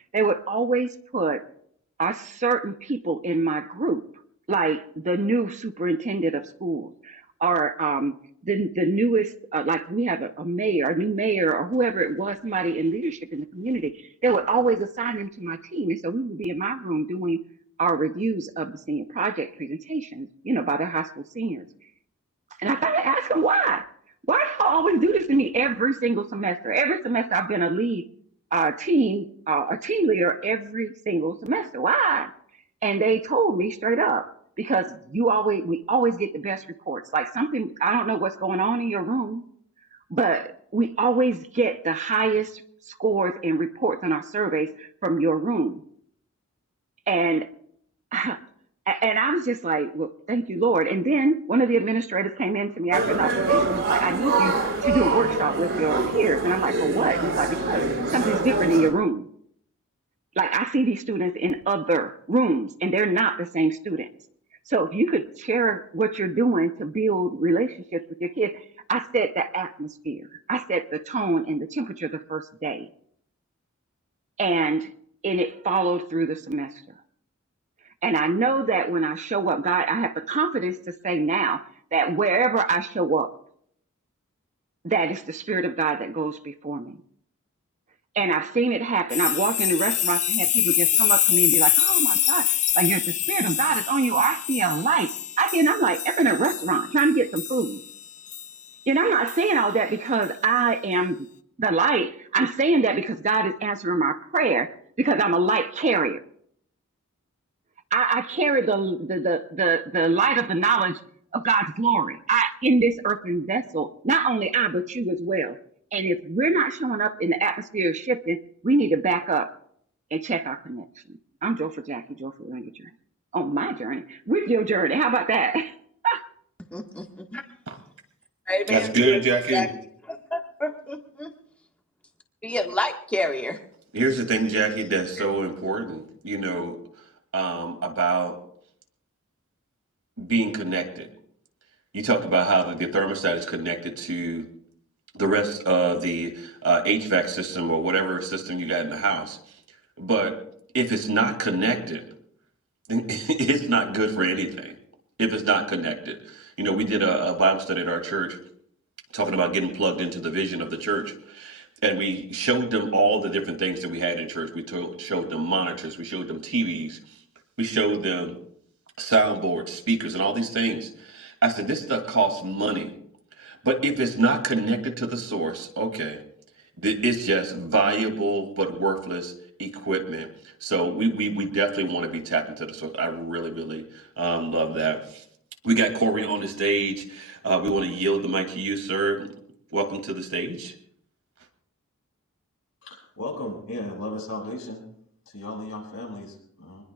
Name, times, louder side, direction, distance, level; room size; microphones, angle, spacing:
voice 1, 0.1-1.4 2.0-4.0 4.5-8.1 8.4-13.9 14.2-17.4 17.8-21.6 22.6-23.9 24.3-28.0 28.5-32.3 32.8-34.3 34.6-39.4 40.1-42.6 42.9-45.8 47.1-47.5 48.1-48.4 48.9-57.8 58.1-59.2 60.4-64.1 64.7-68.6 68.9-70.2 70.5-72.9 74.4-74.9 75.2-76.7 78.0-81.6 81.9-83.3 84.8-87.0 88.2-95.1 95.4-97.8 98.9-101.3 101.6-106.2 107.9-111.0 111.3-115.6 115.9-119.5 120.1-120.8 121.4-122.9 123.3-125.7 126.0-126.2, right 3 dB, 35° right, 0.7 m, -24 dB
sound 1, 52.9-58.9, right 3 dB, 65° right, 5.0 m, -24 dB
sound 2, 89.1-97.8 98.3-98.5 99.3-99.4, left 12 dB, 35° left, 0.6 m, -24 dB
voice 2, 126.7-127.4 128.5-129.2 129.5-129.7 130.3-131.3 132.4-133.6, left 1 dB, 5° left, 1.5 m, -28 dB
voice 3, 128.7-129.7 133.9-136.8 137.3-138.3 140.2-141.1 141.9-144.4 145.1-149.4 150.0-150.3 150.7-152.0 152.9-154.8 155.2-158.4 159.1-167.0 167.6-168.3 169.0-172.9 173.4-176.2 176.8-179.3 179.6-180.3 180.6-183.8 184.2-185.2 185.6-189.3 189.7-190.7, right 3 dB, 80° right, 2.7 m, -25 dB
voice 4, 192.8-194.8 195.3-196.8, left 1 dB, 85° left, 7.5 m, -35 dB
25.5 x 20.5 x 2.4 m
head